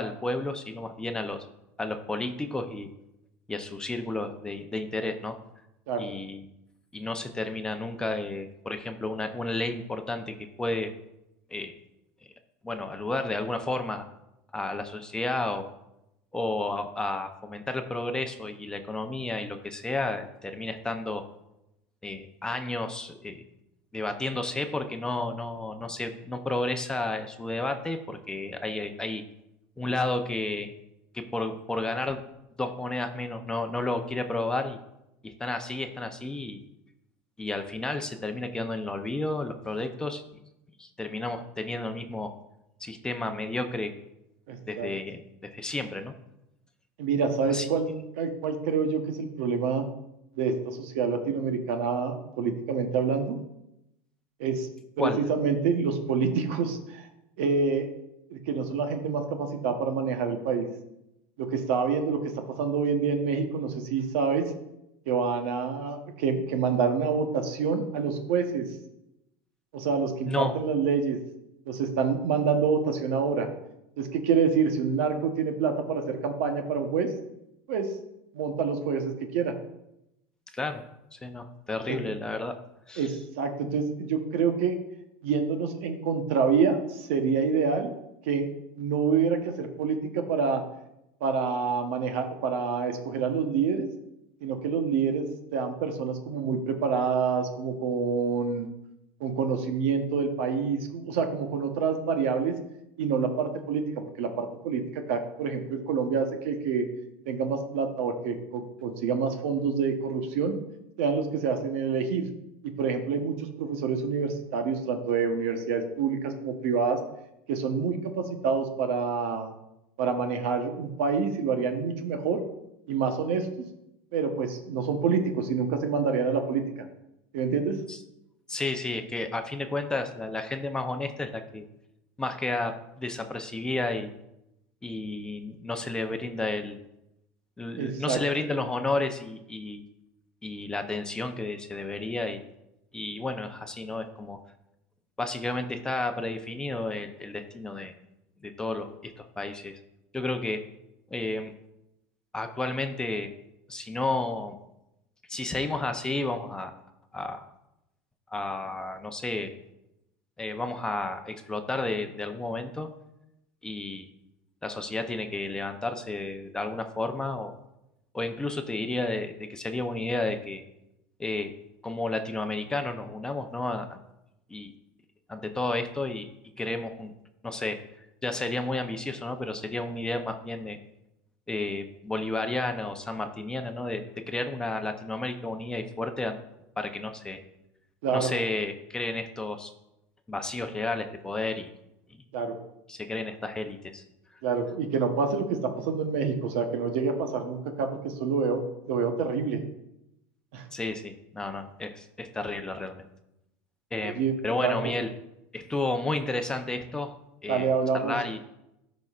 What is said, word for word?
al pueblo, sino más bien a los, a los políticos y, y a sus círculos de, de interés, ¿no? Claro. Y, y no se termina nunca, de, por ejemplo, una, una ley importante que puede, eh, eh, bueno, ayudar de alguna forma a la sociedad o, o a, a fomentar el progreso y la economía y lo que sea, termina estando eh, años eh, debatiéndose porque no, no, no, se, no progresa su debate, porque hay, hay un lado que, que por, por ganar dos monedas menos no, no lo quiere aprobar y, y están así, están así y, y al final se termina quedando en el olvido los proyectos y, y terminamos teniendo el mismo sistema mediocre desde, desde siempre, ¿no? Mira, ¿sabes cuál, cuál creo yo que es el problema de esta sociedad latinoamericana políticamente hablando? Es precisamente ¿cuál? Los políticos eh, que no son la gente más capacitada para manejar el país. Lo que está viendo, lo que está pasando hoy en día en México, no sé si sabes, que van a, que, que mandaron a votación a los jueces, o sea, a los que imparten no. las leyes, los están mandando a votación ahora. Entonces, ¿qué quiere decir? Si un narco tiene plata para hacer campaña para un juez, pues monta los jueces que quiera. Claro, sí, no, terrible, la verdad. Exacto, entonces yo creo que yéndonos en contravía sería ideal que no hubiera que hacer política para, para manejar, para escoger a los líderes, sino que los líderes sean personas como muy preparadas, como con, con conocimiento del país, o sea, como con otras variables y no la parte política, porque la parte política acá, por ejemplo, en Colombia hace que el que tenga más plata o que consiga más fondos de corrupción sean los que se hacen elegir. Y por ejemplo hay muchos profesores universitarios, tanto de universidades públicas como privadas, que son muy capacitados para, para manejar un país y lo harían mucho mejor y más honestos, pero pues no son políticos y nunca se mandarían a la política. ¿Me entiendes? Sí, sí, es que a fin de cuentas la, la gente más honesta es la que más queda desapercibida y, y no se le brinda el, el no se le brindan los honores y, y, y la atención que se debería y, y bueno, es así, ¿no? Es como básicamente está predefinido el, el destino de, de todos los, estos países. Yo creo que eh, actualmente si no, si seguimos así vamos a, a, a no sé, eh, vamos a explotar de, de algún momento y la sociedad tiene que levantarse de, de alguna forma o, o incluso te diría de, de que sería buena idea de que eh, como latinoamericanos nos unamos, ¿no? A, y ante todo esto y, y creemos, un, no sé, ya sería muy ambicioso, ¿no? Pero sería una idea más bien de, de bolivariana o sanmartiniana, ¿no? De, de crear una Latinoamérica unida y fuerte para que no se, claro. no se creen estos vacíos legales de poder y, y, claro. y se creen estas élites. Claro, y que no pase lo que está pasando en México, o sea, que no llegue a pasar nunca acá porque esto lo veo, lo veo terrible. Sí, sí, no, no, es, es terrible realmente. Eh, Oye, pero bueno, claro. Miguel, estuvo muy interesante esto, eh, charlar y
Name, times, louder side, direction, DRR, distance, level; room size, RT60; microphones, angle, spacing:
voice 1, 0.0-1.5 1.8-2.9 3.5-5.4 6.0-6.4 6.9-10.9 11.5-11.7 12.6-14.1 14.5-15.6 16.3-21.2 22.0-23.4 23.9-29.2 29.8-30.7 31.1-32.2 32.6-34.8 35.2-36.6 37.4-40.2 40.8-42.3 42.8-43.9 44.7-46.1 47.5-47.7 55.0-55.2 70.3-70.5 80.5-80.8 81.1-82.5 82.9-83.1 127.9-128.0 128.5-131.6 132.2-134.1 134.8-136.8 137.6-139.8 140.4-142.4 142.9-144.4 145.2-147.9 148.4-149.8 150.1-150.6 151.1-151.5 152.3-153.3 153.7-154.6 155.3-156.7 157.1-157.4 158.3-159.5 160.4-162.9 163.6-164.1 164.6-167.5 168.1-170.6 171.2-171.5 171.8-174.0 174.5-174.7 175.3-176.3 176.6-177.1 177.4-177.8 178.2-180.8 181.5-186.4 186.8-187.4 188.1-189.7 190.3-191.7 192.9-194.0 200.7-203.1 203.9-205.1 205.5-207.1 207.4-208.4, left 2 dB, 10° left, 6 dB, 0.7 m, -32 dB
voice 2, 44.5-44.9 47.0-47.9 48.2-49.8 50.4-53.4 54.4-54.7 55.0-57.1 57.4-57.9 58.3-60.7 61.4-62.3 62.6-64.4 65.1-68.7 69.7-71.2 71.7-73.5 74.0-77.1 77.7-77.9 78.3-79.5 81.9-82.0 83.0-84.7 85.2-87.9 88.3-88.5 88.8-90.6 91.2-93.9 94.4-95.3 95.5-98.7 99.2-102.5 103.0-103.8 104.2-106.9 107.3-110.5 111.0-112.3 112.8-117.0 117.5-119.5 120.0-122.4 122.9-123.7 124.1-126.6 127.3-127.8 137.8-138.2 188.0-188.3 192.3-192.5 194.4-198.6 198.9-199.6 200.5-200.6 204.0-204.3 204.6-204.8 207.5-208.2, right 5 dB, 80° right, 6 dB, 1.1 m, -27 dB
13.0 x 5.2 x 2.5 m, 0.86 s
supercardioid pair, 120°, 7 cm